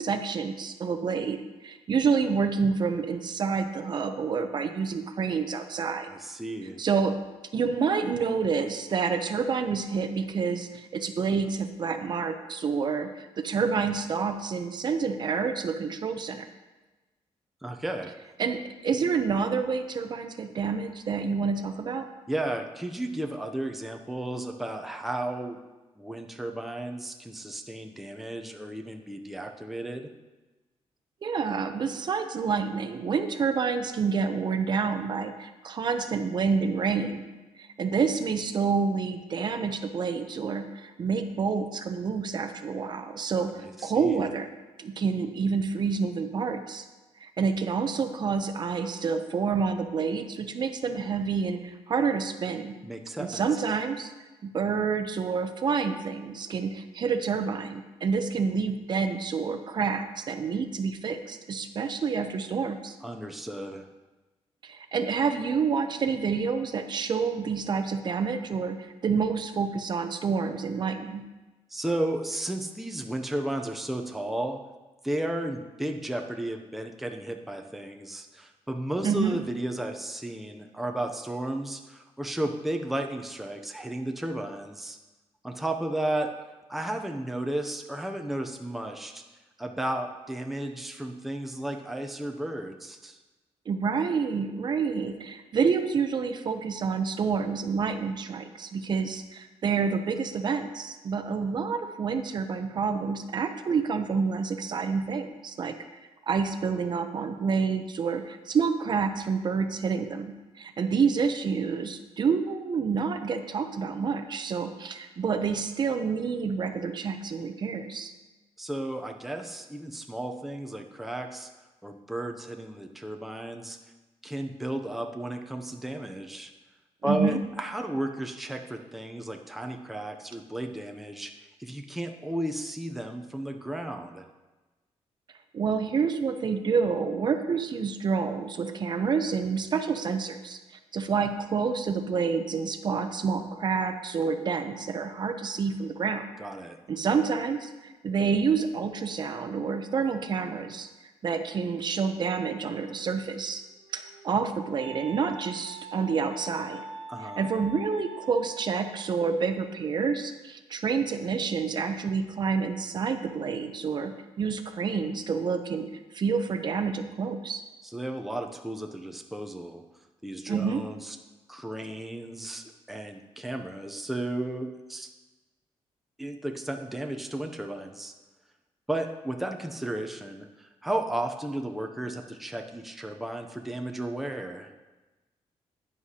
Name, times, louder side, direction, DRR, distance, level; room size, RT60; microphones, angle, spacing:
voice 1, 0.0-6.1 6.8-7.2 7.5-16.5 18.4-22.1 31.2-37.2 37.6-44.5 44.8-46.8 47.2-52.8 53.2-54.1 54.4-63.0 64.6-71.2 79.0-79.4 93.7-105.7 106.3-118.1 127.0-127.4 135.5-140.6 140.9-146.3 146.9-150.9 151.2-153.6 153.9-156.8 157.2-167.6 170.5-170.8, right 5 dB, 40° right, 8 dB, 0.6 m, -28 dB
voice 2, 6.1-6.8 17.6-18.1 22.3-25.6 26.0-30.1 43.5-44.3 52.8-53.5 63.0-63.8 71.7-74.6 75.0-85.0 85.4-86.3 86.7-89.2 89.6-93.2 118.6-121.5 121.8-123.8 124.2-126.5 127.0-134.3 146.4-146.8 157.1-157.5 167.8-169.8 170.2-171.2 171.5-175.1 176.2-178.1 178.9-184.7, right 1 dB, ahead, 3 dB, 0.5 m, -34 dB
Wind instrument woodwind instrument, 153.4-158.9, right 2 dB, 70° right, 1.2 m, -44 dB
11.0 x 9.7 x 2.8 m, 1.1 s
wide cardioid pair, 165°, 11 cm